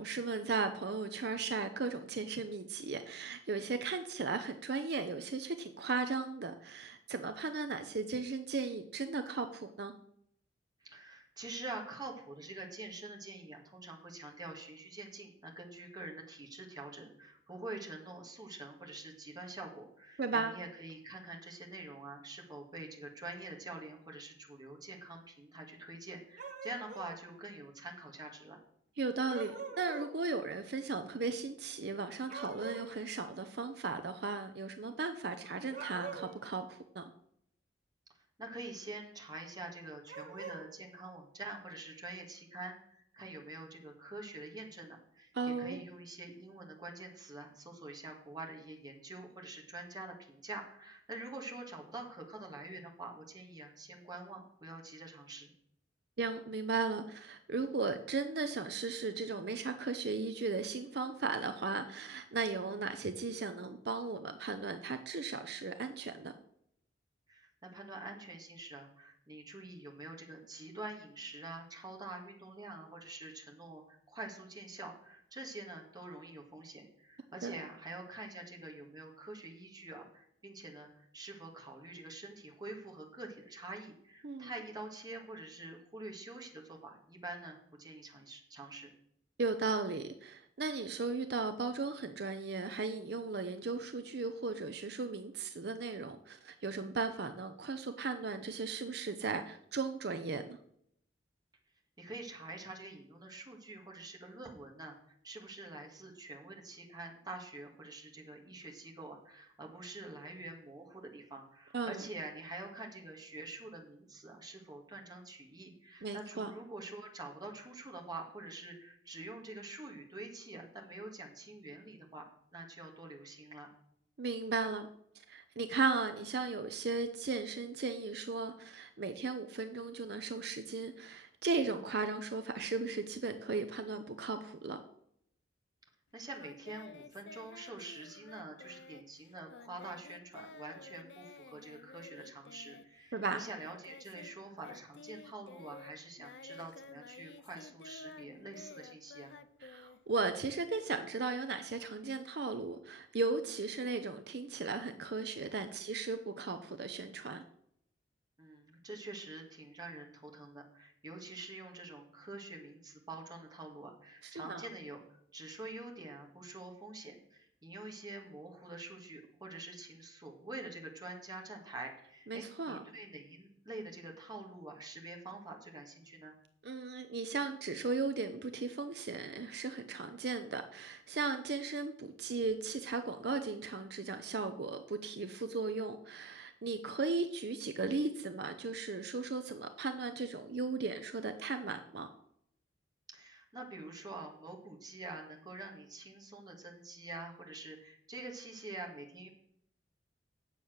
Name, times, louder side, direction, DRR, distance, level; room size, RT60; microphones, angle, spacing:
voice 1, 0.0-9.9 20.2-20.5 29.0-37.0 45.3-45.8 56.2-66.3 77.4-77.5 84.2-84.5 89.4-100.6 111.7-112.0 116.0-116.5 124.2-124.9 125.3-134.8 143.1-143.4 149.6-157.4 164.2-164.7 172.3-172.8 176.6-192.1, right 4 dB, 65° right, 9 dB, 0.6 m, -36 dB
voice 2, 10.8-28.6 38.4-55.5 67.3-88.9 102.0-123.7 136.1-149.3 158.4-165.0 165.3-176.3 193.1-199.3, right 2 dB, 25° right, 1 dB, 1.9 m, -47 dB
sound 1, 26.4-27.2 29.3-30.2 32.3-32.9 35.6-36.4 40.1-40.6, right 5 dB, 45° right, 1.3 m, -44 dB
Singing, 136.4-144.3 144.6-150.5, left 3 dB, 75° left, 0.6 m, -52 dB
9.1 x 7.1 x 6.3 m, 0.71 s
head